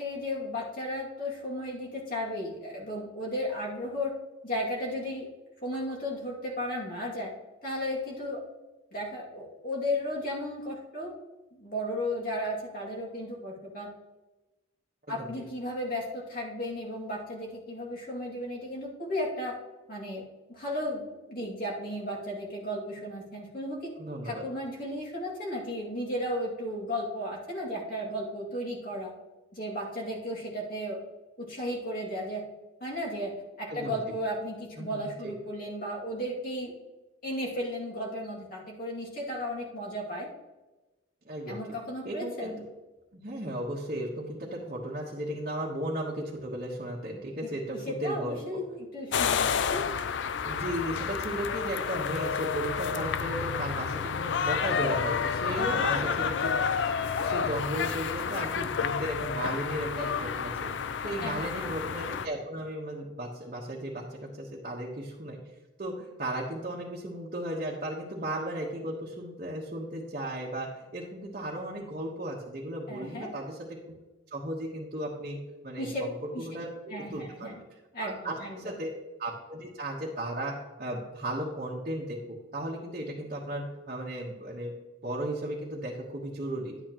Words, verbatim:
এই যে বাচ্চারা তো সময় দিতে চাবেই এবং ওদের আগ্রহর জায়গাটা যদি সময় মতো ধরতে পারা না যায় তাহলে কিন্তু দেখা ওদেরও যেমন কষ্ট, বড়রও যারা আছে তাদেরও কিন্তু কষ্ট। কারণ আপনি কিভাবে ব্যস্ত থাকবেন এবং বাচ্চাদেরকে কিভাবে সময় দেবেন, এটা কিন্তু খুবই একটা মানে ভালো দিক যে আপনি বাচ্চাদেরকে গল্প শোনাচ্ছেন। শুধু কি ঠাকুরমার ঝুলিয়ে শোনাচ্ছেন নাকি নিজেরাও একটু গল্প আছে না যে একটা গল্প তৈরি করা, যে বাচ্চাদেরকেও সেটাতে উৎসাহী করে দেওয়া যায়, হয় না যে একটা গল্প আপনি কিছু বলা শুরু করলেন বা ওদেরকেই এনে ফেললেন গল্পের মধ্যে, তাতে করে নিশ্চয়ই তারা অনেক মজা পায়। একদম এমন ঠিক। কখনো এরকম করেছেন? কিন্তু হ্যাঁ, হ্যাঁ, অবশ্যই এরকম কিন্তু একটা ঘটনা আছে যেটা কিন্তু আমার বোন আমাকে ছোটবেলায় শোনাতেন। ঠিক আছে? এটা সেটা ভূতের গল্প। অবশ্যই একটু শুনতে চাচ্ছি। জি, জি, সেটা ছিল কি যে একটা মেয়ে সে পরীক্ষার খারাপ করে তার বাসা থেকে বকা দেওয়া হয়। তো সে বাসা ছেড়ে সে জঙ্গলে চলে যেত আর কি ভূতের একটা মালিনীর একটা ঘটনা ছিল। তো এই হ্যাঁ, মালিনীর ঘটনাটা এখন আমি আমার বাচ্চা বাসায় যে বাচ্চা-কাচ্চা আছে তাদেরকে শুনাই। তো তারা কিন্তু অনেক বেশি মুগ্ধ হয়ে যায়। আর তারা কিন্তু বারবার একই গল্প শুনতে শুনতে চায় বা এরকম কিন্তু আরো অনেক গল্প আছে যেগুলো হ্যাঁ, বললে না হ্যাঁ। তাদের সাথে খুব সহজেই কিন্তু আপনি মানে মিশে মিশে সম্পর্কটা গড়ে হ্যাঁ, হ্যাঁ, তুলতে হ্যাঁ। পারবেন। আর একদম, তার সাথে, একদম। সাথে আপনি যদি চান যে তারা আ ভালো কনটেন্ট দেখুক, তাহলে কিন্তু এটা কিন্তু আপনার আ মানে মানে বড় হিসাবে কিন্তু দেখা খুবই জরুরি।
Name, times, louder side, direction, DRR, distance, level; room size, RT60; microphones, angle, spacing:
voice 1, 0.0-4.1 4.4-5.3 5.6-7.3 7.6-8.4 8.9-11.1 11.5-13.9 15.1-19.5 19.9-20.2 20.5-23.9 24.2-29.1 29.5-31.0 31.4-32.4 32.8-36.7 37.2-40.3 41.5-42.6 47.4-49.9 55.6-56.2 61.2-61.7 72.9-73.3 75.8-76.1 76.3-76.5 76.9-77.6 77.9-78.7, left 1 dB, 45° left, -4 dB, 2.5 m, -34 dB
voice 2, 24.0-24.4 33.7-33.9 34.8-35.3 41.2-41.6 42.0-42.5 43.1-48.6 50.4-56.5 57.2-60.7 61.0-65.4 65.8-73.7 74.3-75.4 75.6-76.7 77.1-77.5 78.0-78.9 79.2-82.2 82.5-84.7 85.0-86.7, right 1 dB, 40° right, -4 dB, 1.3 m, -35 dB
sound 1, 49.1-62.3, left 6 dB, 65° left, 0.4 m, -30 dB
11.0 x 8.8 x 3.1 m, 1.1 s
head